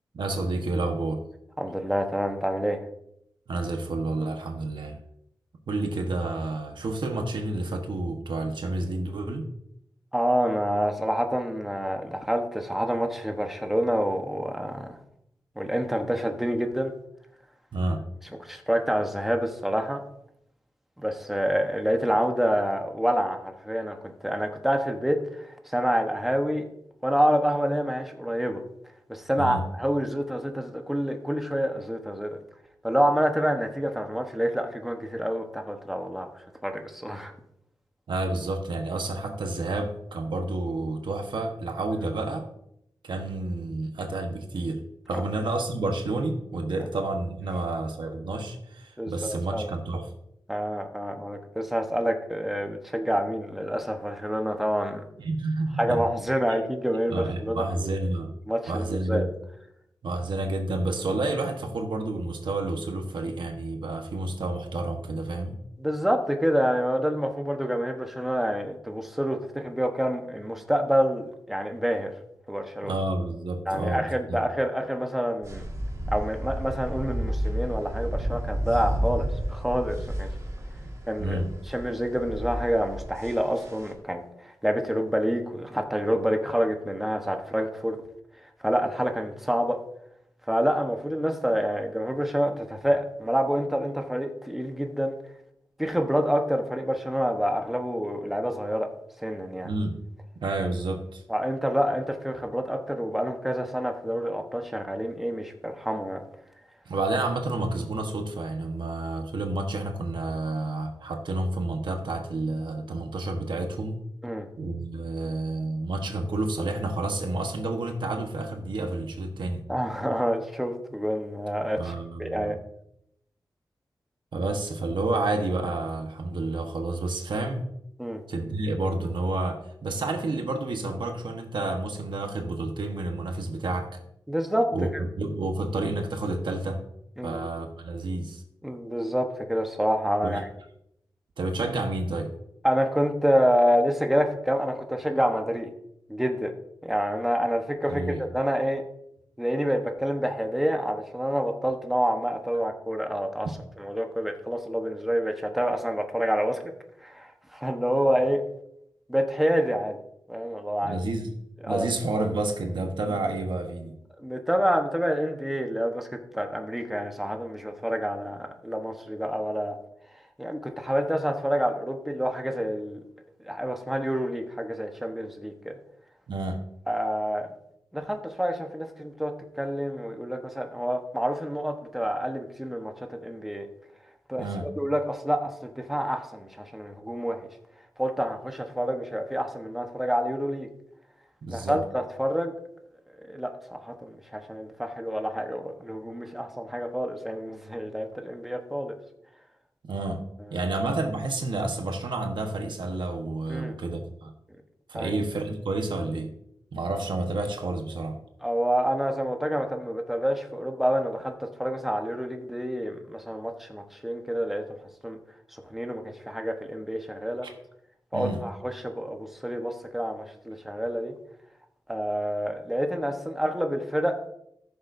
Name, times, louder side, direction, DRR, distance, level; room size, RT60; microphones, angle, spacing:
voice 1, 0.1-1.2 3.5-5.0 5.7-9.5 17.7-18.1 29.4-29.6 38.1-42.5 43.0-50.1 55.2-56.0 57.1-58.3 58.7-59.3 60.0-65.6 72.8-74.0 74.3-74.4 80.8-80.9 81.2-81.5 99.6-100.0 100.4-101.2 106.8-114.0 114.6-119.6 121.8-122.5 124.3-127.7 128.3-134.0 134.7-134.9 135.2-136.8 137.2-138.4 140.2-140.4 141.4-142.3 147.9-148.2 160.8-161.4 161.7-163.9 176.3-176.7 184.4-184.8 191.4-191.8 199.8-204.3 204.9-206.3 206.7-208.2 217.4-217.5 218.1-218.5, right 2 dB, 85° right, 4 dB, 1.2 m, -30 dB
voice 2, 1.6-2.8 10.1-14.9 15.6-16.9 18.4-20.0 21.0-26.7 27.0-28.6 29.1-32.4 32.8-36.3 36.6-37.3 45.1-45.2 49.0-49.7 50.5-55.0 55.8-58.0 58.5-59.3 65.8-72.1 72.5-72.9 73.7-75.6 76.1-80.3 81.1-88.0 88.6-89.8 90.5-95.1 95.8-98.9 99.2-99.7 101.3-106.2 114.2-114.5 119.7-122.6 128.0-128.2 134.3-135.0 137.2-137.4 138.6-140.5 142.6-145.7 146.1-146.5 146.8-148.8 149.4-153.5 153.8-156.6 157.0-158.4 159.1-160.0 160.3-161.0 161.6-161.9 164.2-166.1 166.3-169.8 170.4-173.0 173.4-175.7 176.9-177.5 177.9-183.7 184.3-184.5 184.8-187.5 188.0-190.7 191.5-192.5 193.3-198.9 200.6-200.7 203.5-203.8 204.9-205.1 208.4-214.6 215.0-215.2 215.7-217.4 218.1-221.1 221.9-224.2, equal, 5° right, 4 dB, 1.1 m, -27 dB
sound 1, 75.4-83.9, right 1 dB, 40° right, 1.9 m, -32 dB
14.5 x 6.9 x 2.7 m, 0.75 s
wide cardioid pair, 100°, 8 cm